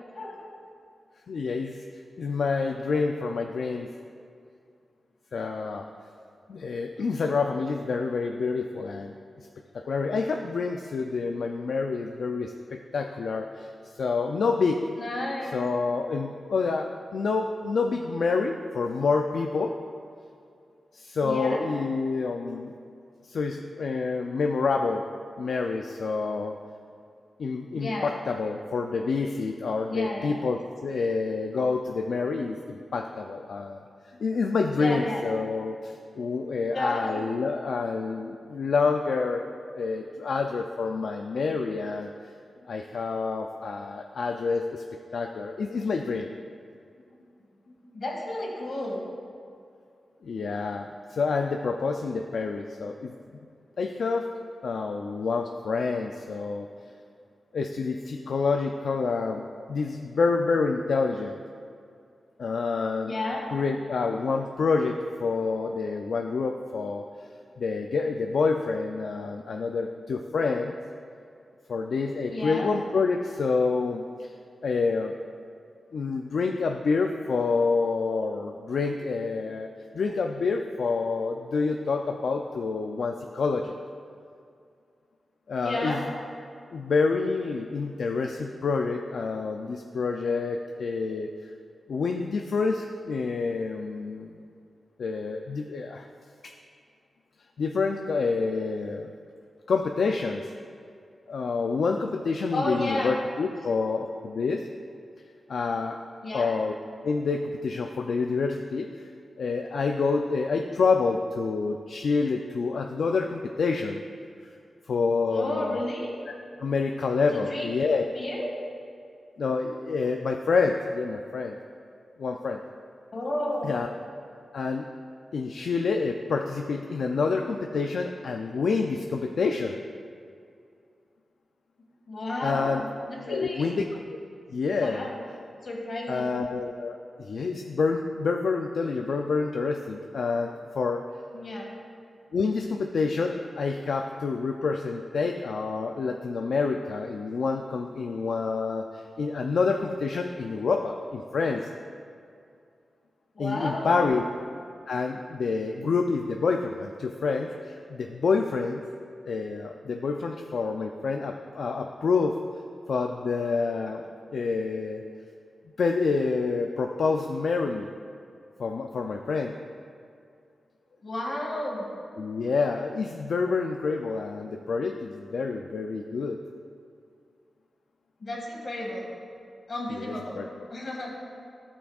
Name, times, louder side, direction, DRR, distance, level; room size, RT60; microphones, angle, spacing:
voice 1, 1.3-1.9 2.2-3.9 5.3-5.8 6.5-9.5 9.8-14.8 15.4-19.7 20.9-22.7 23.2-25.1 25.4-26.6 27.4-33.8 34.2-39.4 39.7-42.1 42.7-44.8 45.1-46.3 50.2-53.1 53.8-54.3 54.6-56.7 57.5-61.4 62.4-63.1 63.5-67.0 67.6-70.7 71.7-74.3 74.6-75.2 75.9-83.8 85.5-86.1 86.7-91.3 91.9-94.4 95.0-96.1 97.6-99.1 99.7-100.5 101.3-104.7 105.5-106.0 106.3-106.8 107.0-109.1 109.4-114.0 114.9-115.9 116.2-116.3 116.6-118.1 119.4-121.6 122.2-122.6 123.6-123.9 124.5-124.9 125.3-129.8 132.4-132.8 133.3-134.0 134.5-135.3 136.1-141.0 142.3-151.7 153.4-154.2 154.9-158.8 159.2-162.4 162.9-164.1 164.3-165.0 165.8-167.9 168.6-169.5 172.2-176.4 179.9-180.7, left 4 dB, 75° left, 3 dB, 0.3 m, -28 dB
voice 2, 15.0-15.6 21.2-21.6 27.7-28.1 29.9-30.4 34.1-34.2 34.8-35.2 36.7-37.3 47.7-49.0 63.0-63.4 72.3-72.7 85.6-86.0 102.5-103.2 106.2-106.5 115.3-116.1 117.3-117.6 118.2-118.5 123.1-123.8 132.1-133.7 134.8-135.2 135.6-136.4 141.3-141.7 153.3-154.3 171.0-171.8 178.2-179.1 179.7-180.4 180.7-181.1, left 1 dB, 55° left, -2 dB, 2.0 m, -32 dB
13.5 x 6.1 x 2.4 m, 2.3 s
cardioid pair, 80°, 0 cm